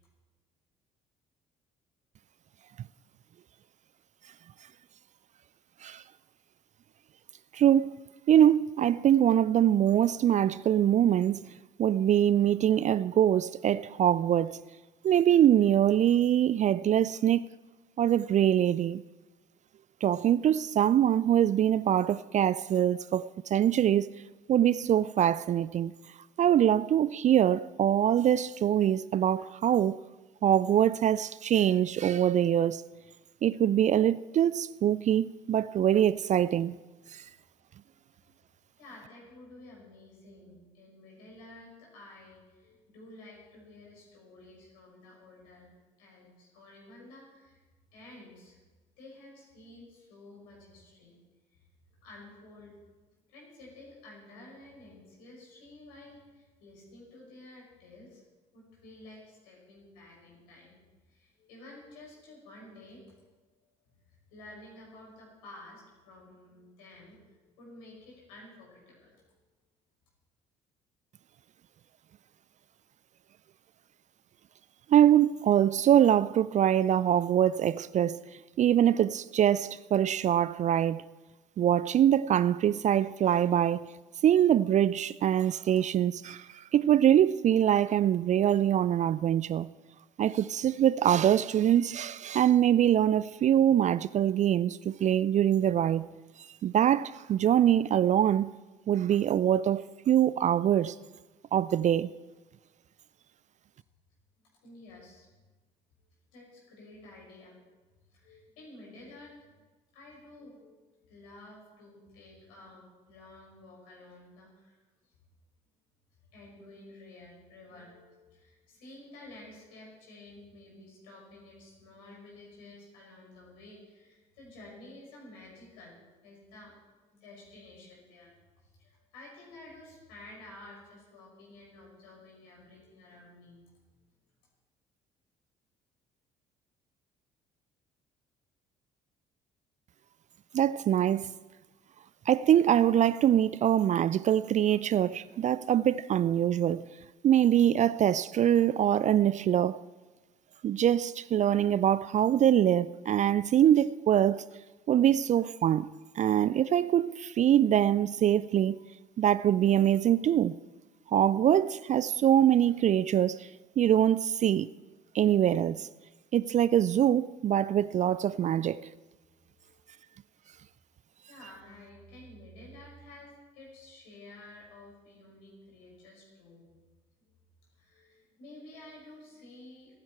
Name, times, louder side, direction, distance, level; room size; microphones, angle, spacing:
voice 1, 7.5-7.9 8.3-14.6 15.0-17.5 18.0-19.0 20.0-24.1 24.5-25.9 26.4-30.0 30.4-32.8 33.4-36.8 37.1-37.2 74.9-78.2 78.6-81.0 81.6-83.9 84.2-89.7 90.2-96.1 96.6-98.5 98.9-101.0 101.5-102.1 140.5-141.3 142.3-146.9 147.2-149.8 150.6-154.5 154.9-155.9 156.2-158.8 159.2-160.6 161.1-163.5 163.8-164.7 165.1-165.9 166.3-168.9, right 10 dB, 35° right, 0.4 m, -24 dB
voice 2, 38.8-47.6 47.9-48.6 49.0-51.2 51.5-51.6 52.0-52.8 53.3-58.2 58.5-60.8 61.1-63.0 63.5-63.7 64.1-69.4 104.6-105.3 106.3-107.6 108.1-109.6 109.9-115.1 116.3-126.7 127.1-133.6 169.4-169.8 170.1-170.2 171.3-176.7 177.7-179.9, left 2 dB, 70° left, 6.2 m, -52 dB
27.0 x 10.0 x 4.3 m
figure-of-eight pair, 50°, 21 cm